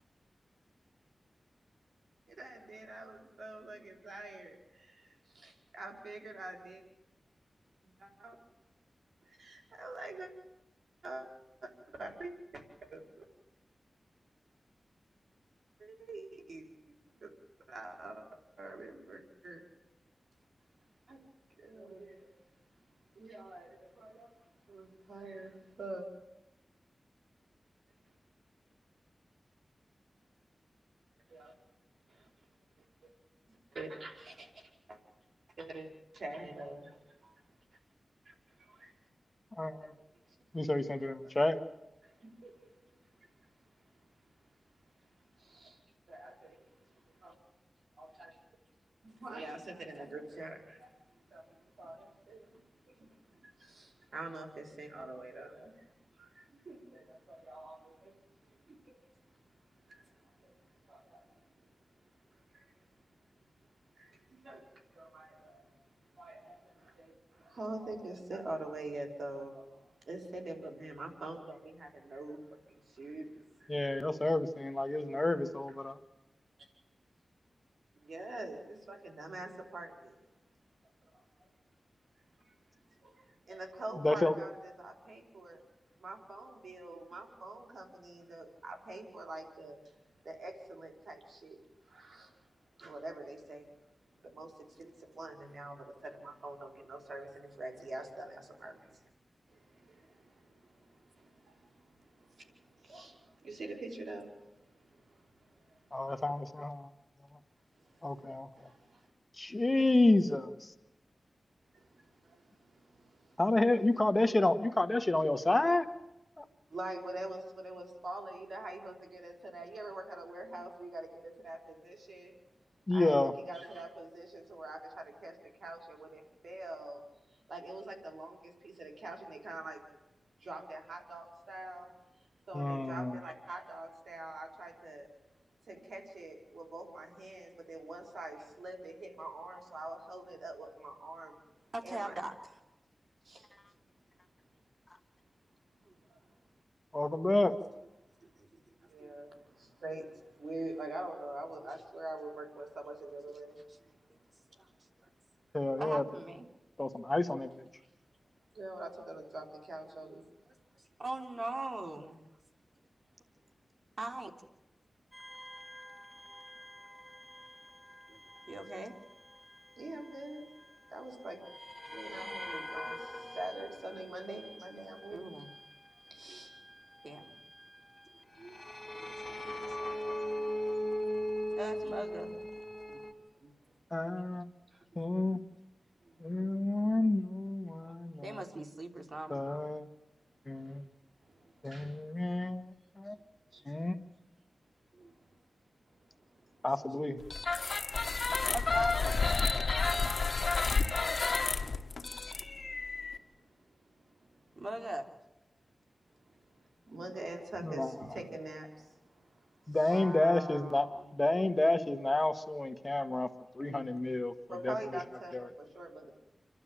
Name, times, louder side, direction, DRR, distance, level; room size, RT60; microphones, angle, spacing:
voice 1, 2.3-6.8 8.0-8.4 9.2-10.3 11.0-11.2 11.6-13.3 15.8-16.7 17.2-17.3 17.7-19.6 21.1-21.3 21.6-22.3 23.1-24.3 24.7-26.1 31.3-31.5 32.1-32.3 32.8-33.1 33.5-35.0 35.6-35.9 36.1-37.0 37.2-37.3 38.2-38.9 40.3-40.4 41.2-41.6 42.0-42.7 45.4-45.8 46.1-46.7 47.2-47.4 48.0-48.4 49.0-51.0 51.3-55.9 56.1-58.2 58.5-59.0 59.8-60.6 60.9-61.7 62.5-62.7 63.9-65.7 66.1-73.8 78.0-80.2 81.1-81.5 82.4-82.5 83.0-85.6 86.0-89.9 90.2-92.4 92.8-93.7 94.2-99.1 99.5-106.2 107.8-108.2 108.5-109.1 111.7-113.4 116.7-122.4 122.9-127.0 127.3-129.8 130.4-131.9 132.5-135.1 135.7-141.4 141.8-142.1 143.2-143.5 146.1-146.2 148.9-153.6 154.5-154.6 158.5-160.2 169.8-170.5 170.9-171.4 171.9-175.4 176.1-176.5 177.0-177.3 178.2-178.3 178.7-178.8 181.1-181.5 186.1-186.5 190.5-190.8 191.2-192.1 193.5-193.6 195.0-195.4 195.9-196.6 200.1-204.6 206.2-210.0 214.5-216.1, right 2 dB, 75° right, 3 dB, 4.9 m, -46 dB
voice 2, 39.5-39.9 40.5-41.6 73.7-76.0 84.0-84.3 105.9-106.9 108.0-108.5 109.4-110.7 113.4-115.9 116.4-116.5 122.9-123.3 132.5-133.2 146.9-147.6 155.5-156.0 156.8-157.5 183.9-184.5 185.0-185.4 186.2-188.4 189.3-189.9 190.5-190.8 191.6-193.2 193.7-194.0 196.6-197.2 207.6-207.9 209.7-210.9 211.1-213.3 213.5-214.3 214.6-214.8 215.3-215.4, left 2 dB, 30° left, 9 dB, 1.8 m, -30 dB
voice 3, 141.7-142.3 145.8-145.9 148.2-148.5 149.0-149.1 155.8-156.5 161.0-162.2 164.0-164.3 168.1-168.2 168.5-168.9 175.1-175.5 176.3-176.4 177.0-177.3 178.4-178.6 179.0-179.1 179.4-179.8 181.6-182.3 182.9-183.0 183.4-183.5 186.1-186.8 187.8-187.9 188.2-189.5 194.9-195.1 198.4-199.1 204.6-205.1 209.9-211.1 213.6-213.9, right 2 dB, 55° right, 5 dB, 3.4 m, -41 dB
sound 1, 165.1-171.0 171.4-183.1, equal, 15° left, 3.2 m, -41 dB
sound 2, 197.3-203.2, left 4 dB, 60° left, 1.8 m, -31 dB
29.5 x 12.0 x 9.0 m, 0.95 s
cardioid pair, 40°, 0 cm